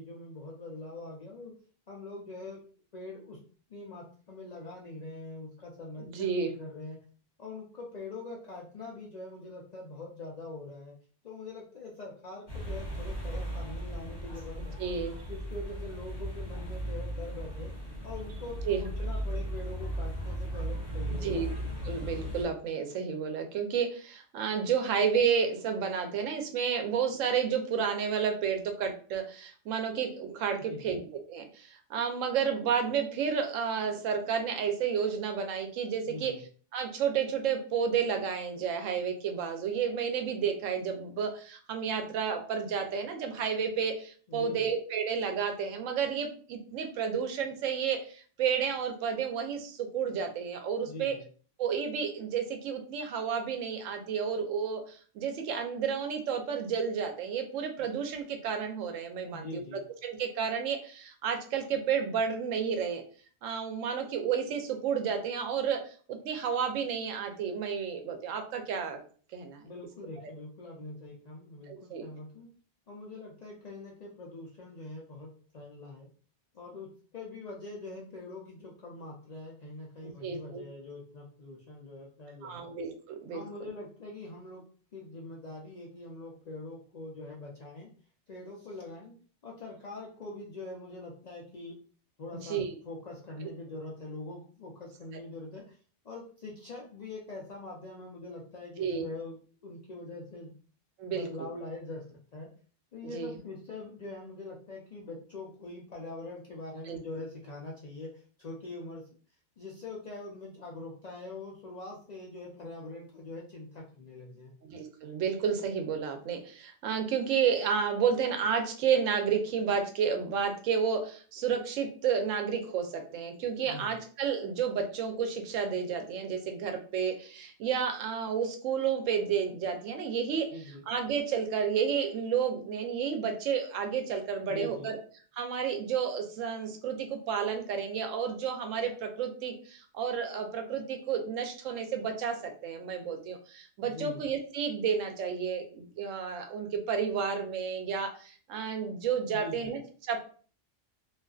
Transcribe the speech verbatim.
चीज़ों में बहुत बदलाव आ गया और हम लोग जो है पेड़ उतनी मात्रा में लगा नहीं रहे हैं, उसका संरक्षण नहीं जी। कर रहे हैं और उनका पेड़ों का काटना भी जो है मुझे लगता है बहुत ज़्यादा हो रहा है। तो मुझे लगता है सरकार को जो है थोड़े कड़े कानून लाने की ज़रूरत है, जी। जिसकी वजह से लोगों के मन में जो है डर बैठे और उनको जी हाँ। सोचना पड़े पेड़ों को काटने से पहले कि सही है। जी, बिल्कुल, बिल्कुल आपने सही बोला क्योंकि अ, जो हाईवे सब बनाते हैं ना इसमें बहुत सारे जो पुराने वाला पेड़ तो कट मानो कि उखाड़ के जी, फेंक देते हैं। अ, मगर बाद में फिर अ, सरकार ने ऐसे योजना बनाई कि जैसे कि जी, अ, छोटे-छोटे पौधे लगाए जाए हाईवे के बाजू। ये मैंने भी देखा है जब हम यात्रा पर जाते हैं ना, जब हाईवे पे जी, पौधे, पेड़ें लगाते हैं मगर ये इतने प्रदूषण से ये पेड़ें और पौधे वहीं सिकुड़ जाते हैं और जी, उसपे कोई भी जैसे कि उतनी हवा भी नहीं आती है और वो जैसे कि अंदरूनी तौर पर जल जाते हैं। ये पूरे प्रदूषण के कारण हो रहे हैं, मैं मानती जी, हूँ। जी, प्रदूषण के कारण ये आजकल के पेड़ बढ़ नहीं रहे। अ, मानो कि वैसे ही सिकुड़ जाते हैं और उतनी हवा भी नहीं आती, मैं बोलती हूँ। आपका क्या कहना है बिल्कुल इसके बारे देखिए, बिल्कुल आपने सही कहा, मैं में? बिल्कुल जी, सहमत हूँ और मुझे लगता है कहीं न कहीं प्रदूषण जो है बहुत फैल रहा है और उसके भी वजह जो है पेड़ों की जो कम मात्रा है, कहीं न कहीं जी, वही जी। वजह है जो इतना प्रदूषण जो है फैल रहा हाँ, है। बिल्कुल, और मुझे बिल्कुल। लगता है कि हम लोग की ज़िम्मेदारी है कि हम लोग पेड़ों को जो है बचाएँ, पेड़ों को लगाएँ और सरकार को भी जो है मुझे लगता है कि थोड़ा-सा जी, फ़ोकस करने की बिल्कुल, ज़रूरत है, लोगों को फ़ोकस करने सही। की ज़रूरत है और शिक्षक भी एक ऐसा माध्यम है मुझे लगता है कि जी, जो है उ उनकी वजह से बिल्कुल। बदलाव लाया जा सकता है। तो ये जी, सब विषय जो है मुझे लगता है कि बच्चों को ही पर्यावरण के बारे में जो बिल्कुल। है सिखाना चाहिए, छोटी उम्र से। जिससे वो क्या है उनमें जागरूकता है, वो शुरुआत से ही जो है पर्यावरण का जो है चिंता करने लग जाएँ। बिल्कुल, बिल्कुल सही बोला आपने। अ, क्योंकि अ, बोलते हैं ना आज के नागरिक ही बाज के बाद के वो सुरक्षित नागरिक हो सकते हैं क्योंकि जी, आजकल जो बच्चों को शिक्षा दी जाती है जैसे घर पे या अ, वो स्कूलों पे दी जाती है ना यही जी, जी। आगे चलकर यही लोग यानी यही बच्चे आगे चलकर बड़े जी, जी। होकर हमारी जो संस्कृति को पालन करेंगे और जो हमारे प्रकृति और अ, प्रकृति को नष्ट होने से बचा सकते हैं, मैं बोलती हूँ। जी, बच्चों को जी। ये सीख देना चाहिए अ, उनके परिवार में या अ, जो जी, जाते हैं जी। ना शिक्षा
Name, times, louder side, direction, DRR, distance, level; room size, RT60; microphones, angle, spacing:
voice 1, 0.0-1.5 1.9-2.6 2.9-3.4 3.7-7.0 7.4-10.9 11.2-14.8 15.3-17.7 18.0-21.4 30.5-30.9 36.1-36.4 44.3-44.7 50.8-51.2 57.8-57.9 59.2-59.8 69.6-72.5 72.9-76.1 76.5-82.7 83.3-84.7 84.9-87.9 88.3-89.1 89.4-91.7 92.2-95.8 96.0-99.4 99.6-100.5 101.1-102.5 102.9-109.0 109.6-114.5 123.6-123.9 130.5-130.8 134.4-134.9 143.9-144.2 149.3-149.8, left 2 dB, 75° left, -3 dB, 0.3 m, -43 dB
voice 2, 6.0-6.5 14.8-15.1 18.7-18.8 21.2-21.5 21.8-36.4 36.7-51.2 51.6-59.6 60.0-63.0 63.4-69.0 69.3-69.6 71.7-72.1 80.2-80.6 82.4-83.5 92.5-92.7 95.1-95.2 98.8-99.1 101.0-101.5 103.1-103.3 106.9-107.0 114.6-130.5 130.9-135.0 135.3-149.8 150.1-150.2, right 7 dB, 90° right, 5 dB, 0.9 m, -31 dB
sound 1, 12.5-22.4, right 1 dB, 40° left, 1.0 m, -36 dB
2.4 x 2.4 x 2.3 m, 0.41 s
omnidirectional pair, 1.3 m